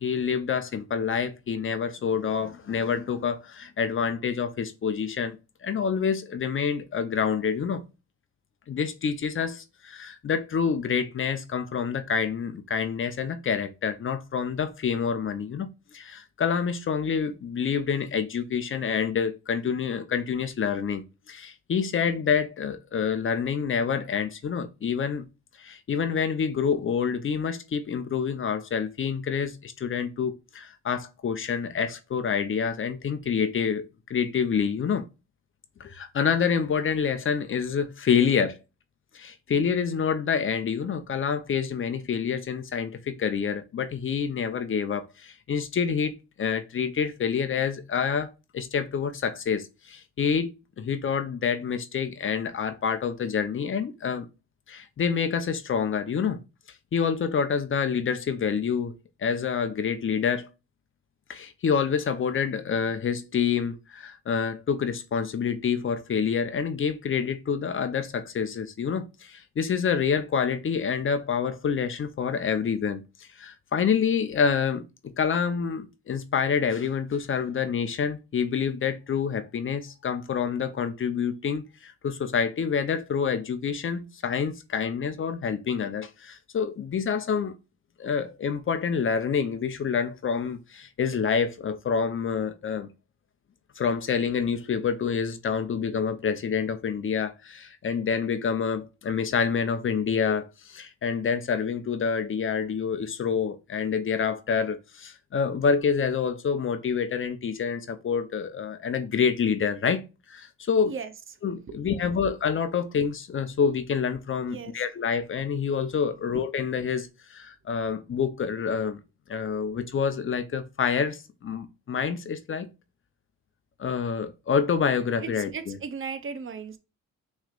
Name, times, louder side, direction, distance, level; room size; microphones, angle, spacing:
voice 1, 0.0-5.4 5.6-7.8 8.7-25.3 25.6-35.1 35.8-38.6 39.1-46.1 46.4-54.3 54.7-56.4 56.9-58.9 59.2-60.5 61.3-87.6 88.0-92.9 93.8-110.0 110.3-110.9 111.4-119.0 119.3-122.7 123.8-125.8, left 6 dB, 45° left, 0.8 m, -27 dB
voice 2, 114.5-114.8 119.5-119.6 125.2-126.8, right 5 dB, 45° right, 0.8 m, -36 dB
6.1 x 3.3 x 2.4 m
cardioid pair, 90°, 30 cm